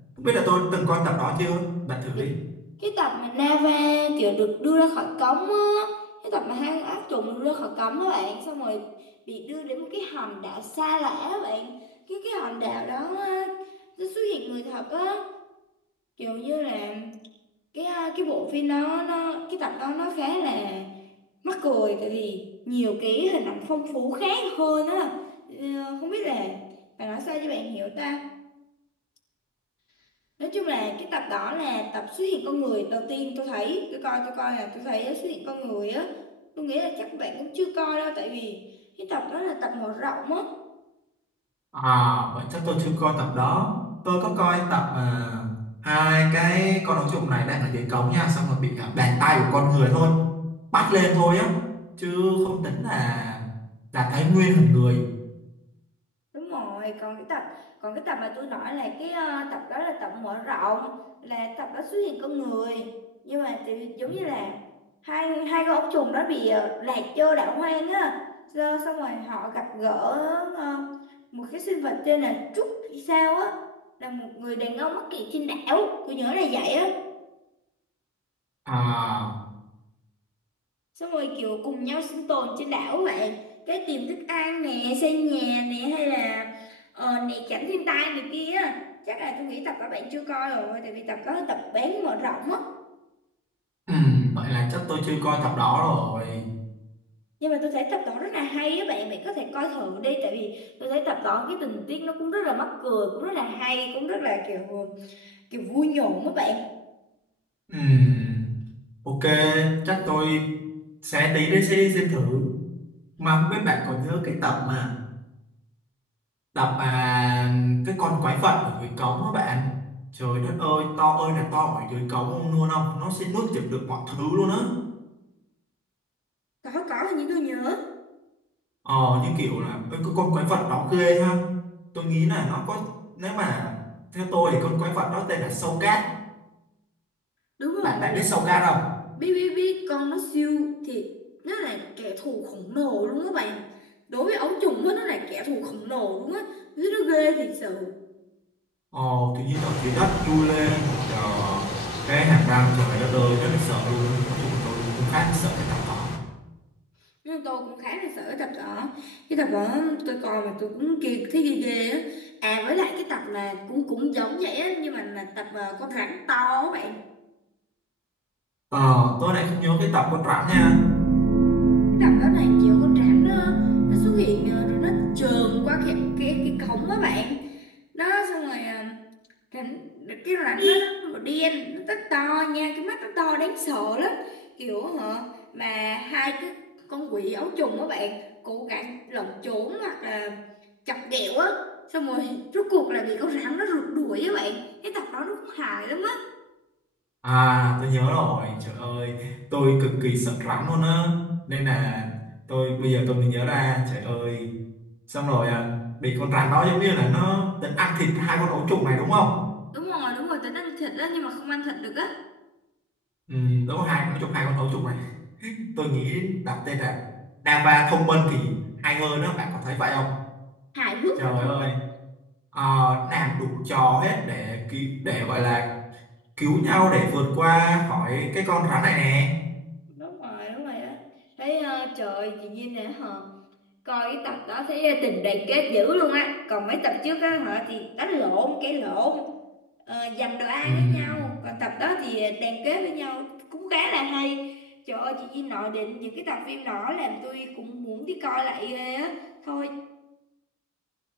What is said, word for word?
Không biết là tôi từng coi tập đó chưa? Bạn thử đi. Cái tập mà Nava kiểu được đưa ra khỏi cống á, cái tập mà hai ác trùng đưa ra khỏi cống đó bạn, xong rồi bị đưa đến một cái hòn đảo xa lạ đó bạn. Cái cái hòn đảo đó nó xuất hiện người thật á, kiểu như là cái cái bộ phim đó nó cái tập đó nó khá là mắc cười, tại vì nhiều cái hình ảnh phong phú khác hơn á. Không biết là phải nói sao cho bạn hiểu ta. Nói chung là cái tập đó là tập xuất hiện con người đầu tiên tôi thấy, tôi coi tôi coi là tôi thấy xuất hiện con người á. Tôi nghĩ là chắc các bạn cũng chưa coi đâu, tại vì cái tập đó là tập mở rộng á. À, vậy chắc tôi chưa coi tập đó. Tôi có coi tập mà hai cái con ấu trùng này đang ở dưới cống nha, xong rồi bị à, bàn tay của con người thôi bắt lên thôi á, chứ không tính là là thấy nguyên hình người. Đúng rồi, còn cái tập còn cái tập mà tôi nói là cái ờ, tập đó là tập mở rộng, là tập đó xuất hiện con người, nhưng mà thì giống như là hai hai con ốc trùng đó bị ờ, lạc vô đảo hoang á. Rồi xong rồi họ gặp gỡ ờ, một cái sinh vật tên là Trúc hay sao á, là một người đàn ông mắc kẹt trên đảo, tôi nhớ là vậy á. À, Xong rồi kiểu cùng nhau sinh tồn trên đảo vậy, cái tìm thức ăn nè, xây nhà nè, hay là ờ, né tránh thiên tai này kia á. Chắc là tôi nghĩ tập các bạn chưa coi rồi, tại vì tập đó là tập bán mở rộng á. ừm, vậy là chắc tôi chưa coi tập đó rồi. Nhưng mà tôi thấy tập đó rất là hay á bạn, bạn có thể coi thử đi, tại vì tôi thấy tập đó cái tình tiết nó cũng rất là mắc cười, cũng rất là hay, cũng rất là kiểu kiểu vui nhộn á bạn. Ừm, ok, chắc tôi sẽ tí nữa sẽ đi xem thử. Mà không biết bạn còn nhớ cái tập mà tập mà cái con quái vật ở dưới cống á bạn. Trời đất ơi, to ơi là to ở dưới cống luôn không? Nó sẽ nuốt chửng được mọi thứ luôn á. Có có hình như tôi nhớ. Ờ, như kiểu là ơi, cái con quái vật đó ghê ha. Tôi nghĩ là nó có, nếu mà theo tôi thì con quái vật đó tên là sâu cát. Đúng rồi, Bạn bạn biết sâu cát không? biết biết biết con nó siêu thì nó là kẻ thù khổng lồ luôn á bạn. Đối với ấu trùng á, nó là kẻ thù khổng lồ luôn á, nó nó ghê thiệt sự. Ờ, tự nhiên ở dưới đất chui lên. Trời, cái hàm răng trời đất ơi, rất là sợ luôn. Nói chung là tôi cũng khá là sợ cái tập đó. Nhưng tôi cũng khá là sợ cái tập đó. Cái tập đó tôi coi mà tôi cũng kia thấy ghê ghê á. À với lại cái tập là cũng cũng giống vậy á, nhưng mà là tập ờ, con rắn to á bạn. Ờ, tôi lại không nhớ cái tập con rắn nha. Cái tập đó là kiểu con rắn nó, nó xuất hiện ờ, rồi nó trườn qua cái cái cái cổng á bạn. Đó xong rồi ờ, rắn cái rắn nó màu đen, nó rất to nha, cái mắt nó to đáng sợ lắm. Kiểu hả, mà hai cái con quỷ ấu trùng á bạn cố gắng lẩn trốn hoặc là chọc ghẹo á, xong rồi rốt cuộc là bị con rắn nó rượt đuổi á bạn. Cái tập đó nó cũng hài lắm á. À, tôi nhớ rồi, trời ơi, tôi cực kỳ sợ rắn luôn á. Nên là tôi bây giờ tôi mới nhớ ra, trời ơi. Xong rồi à, bị con rắn đó giống như là nó tính ăn thịt hai con ấu trùng này đúng không? Đúng rồi, đúng rồi, tính ăn thịt á, nhưng mà không ăn thịt được á. Ừ, đúng rồi, hai con trùng hai con ấu trùng này. Tôi nghĩ đặt tên là Nava thông minh thì hay hơn đó, bạn có thấy vậy không? Hài hước lắm. Trời ơi, ờ, làm đủ trò hết để cứu, để gọi là cứu nhau để vượt qua khỏi cái con rắn này nè. Đúng rồi, đúng rồi á. Thấy ờ, trời ơi, chị Duyên nè hả, coi cái tập đó thấy ờ, tình đoàn kết dữ luôn á. Còn mấy tập trước á hả thì đánh lộn, cãi lộn, ờ, giành đồ ăn với nhau. Ừm, Còn tập đó thì đoàn kết với nhau, cũng khá là hay. Trời ơi, chị Duyên nội định những cái tập phim đó làm tôi cũng muốn đi coi lại ghê á. Thôi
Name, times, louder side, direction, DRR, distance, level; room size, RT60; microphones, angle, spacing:
voice 1, 0.2-2.4 41.7-43.8 44.0-45.5 45.8-50.2 50.7-51.6 52.0-53.5 53.9-55.1 78.7-79.4 93.9-96.5 107.7-108.5 109.1-110.6 111.0-112.5 113.2-115.0 116.5-119.7 120.1-124.7 128.8-131.5 131.9-132.9 133.2-133.8 134.1-136.1 137.8-138.9 148.9-156.2 168.7-170.8 180.6-180.9 197.2-201.2 201.5-202.2 202.5-204.6 205.1-209.4 213.3-215.1 215.4-217.0 217.4-220.2 221.2-221.8 222.5-225.7 226.4-229.4 240.6-241.1, equal, 10° right, -3 dB, 3.5 m, -23 dB
voice 2, 2.8-6.0 6.2-8.8 9.3-11.7 12.1-13.5 14.0-15.3 16.2-17.1 17.7-20.9 21.4-25.2 25.5-26.6 27.0-28.3 30.4-36.1 36.6-38.6 39.0-40.5 56.3-57.5 57.8-60.9 61.2-62.9 63.2-64.6 65.0-68.2 68.5-70.9 71.3-73.6 74.0-77.0 81.0-83.4 83.7-88.8 89.1-92.7 97.4-106.7 126.6-127.9 137.6-138.2 139.2-141.1 141.4-143.6 144.1-147.9 157.2-167.0 171.9-173.6 173.9-177.7 177.9-179.0 179.5-186.6 186.9-188.2 188.4-190.4 190.9-191.6 191.9-196.2 209.7-212.1 220.7-221.8 230.0-231.0 231.4-233.3 233.8-239.3 239.9-249.2 249.4-249.7, left 2 dB, 70° left, -4 dB, 3.4 m, -27 dB
sound 1, 149.5-156.2, left 1 dB, 50° left, 2.9 m, -30 dB
sound 2, 170.5-177.2, right 3 dB, 60° right, 0.7 m, -20 dB
25.0 x 15.0 x 2.8 m, 0.98 s
head